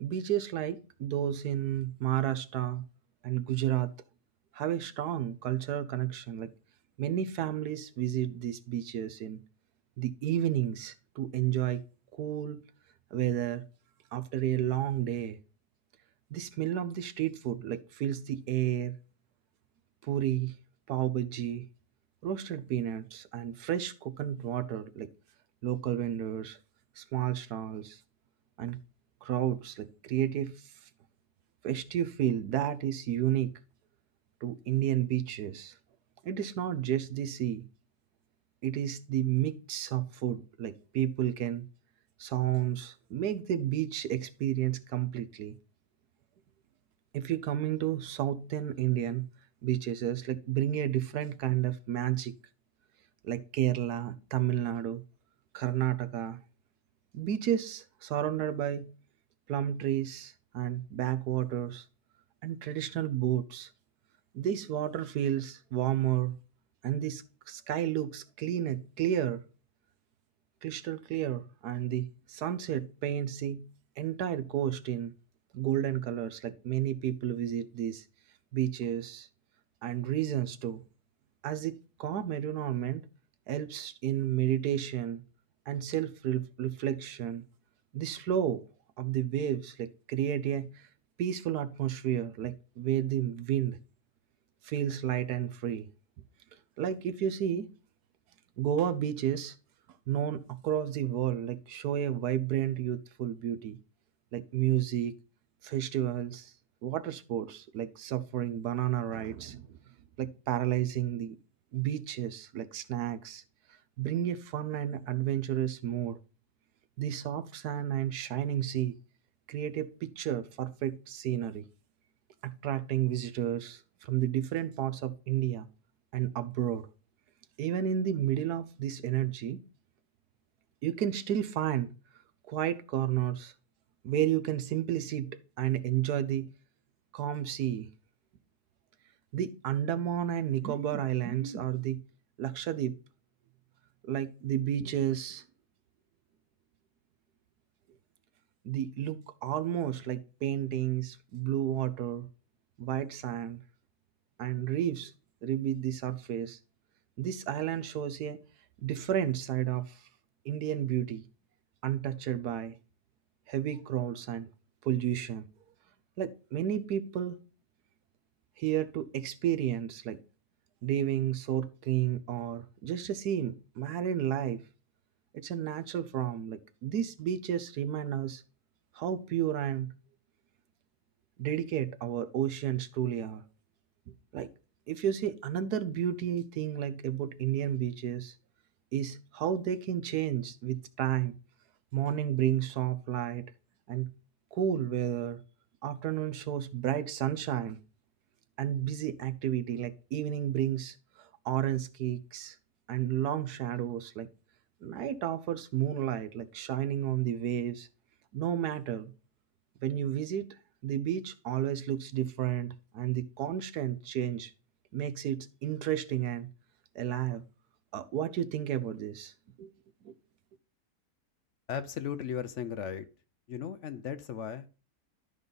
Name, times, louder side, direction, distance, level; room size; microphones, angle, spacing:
voice 1, 0.0-2.8 3.2-3.9 4.5-6.5 7.0-9.4 10.0-11.8 12.1-12.6 13.1-13.6 14.1-15.4 16.3-19.0 20.0-20.6 20.9-21.7 22.2-25.1 25.6-26.6 27.0-28.0 28.6-28.8 29.2-30.5 31.6-33.5 34.4-35.7 36.2-37.7 38.6-41.7 42.2-45.5 47.1-49.3 49.6-52.3 53.2-55.0 55.5-56.4 57.1-58.9 59.5-61.8 62.4-63.7 64.3-66.4 66.8-69.4 70.6-73.7 74.0-75.1 75.5-78.0 78.5-79.3 79.8-80.8 81.4-81.7 82.0-83.0 83.5-85.2 85.7-87.4 87.9-88.6 89.0-90.9 91.2-93.8 94.6-95.9 96.8-97.7 98.6-99.5 100.1-103.8 104.3-105.1 105.6-106.5 106.8-109.8 110.2-111.4 111.7-113.4 114.0-116.2 117.0-119.0 119.5-121.7 122.6-125.7 126.1-126.9 127.6-129.6 130.8-131.9 132.5-133.5 134.0-136.5 137.1-137.9 139.3-142.0 142.4-143.0 144.0-145.4 148.6-152.3 152.8-153.6 154.4-155.1 155.4-156.6 157.2-158.4 158.8-160.0 160.4-161.2 161.8-162.7 163.5-164.5 164.8-165.4 166.2-167.4 168.6-170.2 170.8-174.6 175.3-178.4 178.9-179.9 181.4-183.4 184.3-184.5 184.9-188.3 188.9-191.4 191.9-193.5 193.9-194.1 194.5-195.4 195.8-197.8 198.6-202.6 202.9-204.3 204.8-207.9 208.3-209.1 209.8-210.5 210.8-214.5 214.9-216.5 216.9-217.4 217.9-219.7 220.0-220.1, right 11 dB, 80° right, 1.3 m, -31 dB
voice 2, 221.7-223.1 223.5-224.8, left 8 dB, 65° left, 0.8 m, -36 dB
12.5 x 5.2 x 4.0 m
omnidirectional pair, 1.7 m